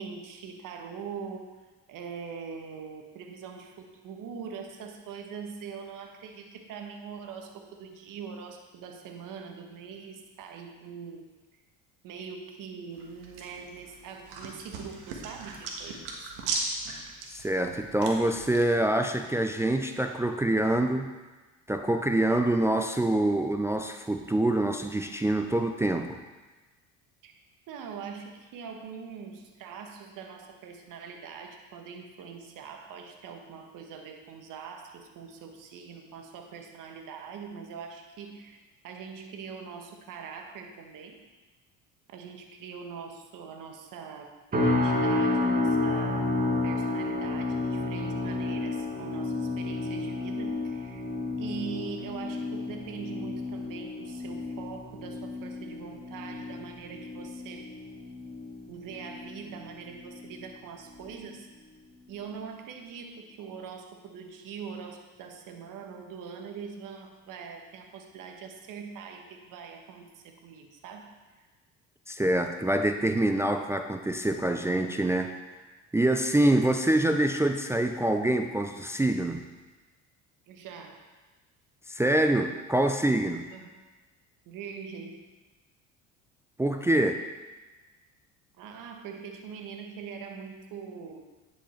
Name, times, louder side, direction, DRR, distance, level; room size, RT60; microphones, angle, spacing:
voice 1, 0.0-1.5 1.9-11.3 12.0-16.3 27.2-27.3 27.7-38.6 38.8-41.2 42.1-51.0 51.4-57.7 58.7-61.5 62.1-71.2 80.5-81.1 83.5-83.8 84.4-85.2 88.6-91.2, right 6 dB, 60° right, 4 dB, 1.4 m, -42 dB
sound 1, 12.9-18.6, right 3 dB, 80° right, 1.5 m, -38 dB
voice 2, 17.3-21.1 21.7-26.2 72.1-75.3 75.9-79.4 81.9-83.5 86.6-87.2, right 1 dB, 10° right, 5 dB, 0.4 m, -25 dB
sound 2, 44.5-59.7 60.1-60.5 61.0-61.2, left 2 dB, 25° right, 1.9 m, -31 dB
10.0 x 5.6 x 4.4 m, 1.2 s
supercardioid pair, 80°, 35 cm